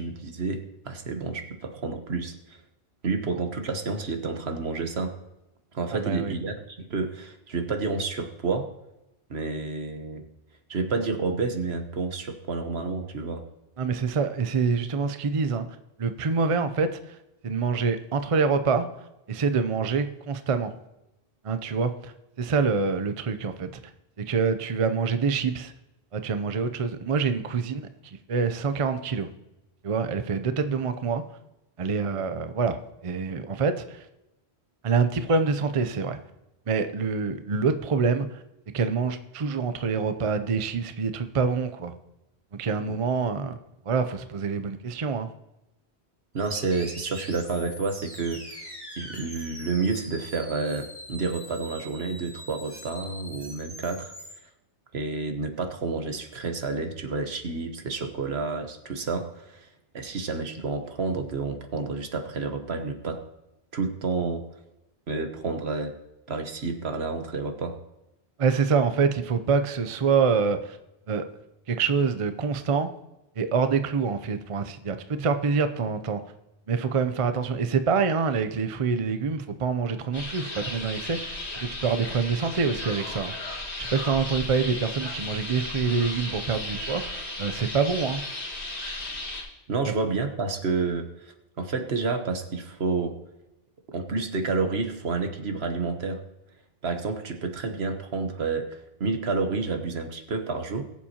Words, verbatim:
Je me disais, ah c'est bon, je peux pas prendre plus. Lui, pendant toute la séance, il était en train de manger ça. En Ah fait, il bah est, oui. il est un petit peu, je vais pas dire en surpoids, mais je vais pas dire obèse, mais un peu en surpoids normalement, tu vois. Non, mais c'est ça, et c'est justement ce qu'ils disent, hein. Le plus mauvais, en fait, c'est de manger entre les repas, et c'est de manger constamment. Hein, tu vois? C'est ça le, le truc, en fait. C'est que tu vas manger des chips, ah, tu vas manger autre chose. Moi, j'ai une cousine qui fait cent quarante kilos. Tu vois? Elle fait deux têtes de moins que moi. Elle est, euh, voilà. Et en fait, elle a un petit problème de santé, c'est vrai. Mais le, l'autre problème, c'est qu'elle mange toujours entre les repas des chips, puis des trucs pas bons, quoi. Donc il y a un moment, euh, voilà, faut se poser les bonnes questions, hein. Non, c'est c'est sûr, je suis d'accord avec toi, c'est que le mieux, c'est de faire euh, des repas dans la journée, deux, trois repas, ou même quatre, et ne pas trop manger sucré, salé, tu vois, les chips, les chocolats, tout ça. Et si jamais tu dois en prendre, de en prendre juste après les repas et ne pas tout le temps euh, prendre euh, par ici et par là entre les repas. Ouais, c'est ça, en fait, il faut pas que ce soit euh, euh, quelque chose de constant et hors des clous, en fait, pour ainsi dire. Tu peux te faire plaisir de temps en temps, mais il faut quand même faire attention. Et c'est pareil, hein, avec les fruits et les légumes, faut pas en manger trop non plus, faut pas tomber dans l'excès, parce que tu peux avoir des problèmes de santé aussi avec ça. Je sais pas si t'as entendu parler des personnes qui mangeaient que des fruits et des légumes pour perdre du poids, euh, c'est pas bon, hein. Non, je vois bien parce que, en fait, déjà, parce qu'il faut, en plus des calories, il faut un équilibre alimentaire. Par exemple, tu peux très bien prendre euh, mille calories, j'abuse un petit peu par jour,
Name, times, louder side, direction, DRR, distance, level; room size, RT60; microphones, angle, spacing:
voice 1, 0.0-2.6 3.0-5.1 5.7-8.7 9.3-10.2 10.7-13.4 42.9-43.0 46.3-54.1 54.9-59.7 59.9-63.2 63.7-64.5 65.1-65.9 66.3-67.8 89.7-93.2 93.9-96.2 96.8-100.8, right 4 dB, 75° right, 6 dB, 1.4 m, -30 dB
voice 2, 5.9-6.3 13.8-15.6 16.0-17.2 17.4-18.9 19.3-20.7 21.4-23.7 24.2-25.7 26.1-27.9 28.3-29.3 29.8-31.2 31.8-34.0 34.8-36.2 36.7-38.4 38.7-41.9 42.5-43.6 43.9-45.3 68.4-70.8 71.1-71.2 71.7-72.9 73.4-76.2 76.7-83.3 83.8-88.2, right 5 dB, 40° right, 9 dB, 0.6 m, -26 dB
sound 1, 46.4-54.3, equal, 20° left, 2.5 m, -43 dB
sound 2, 80.1-89.4, left 2 dB, 90° left, 2.3 m, -35 dB
21.5 x 7.3 x 2.9 m, 0.94 s
omnidirectional pair, 1.1 m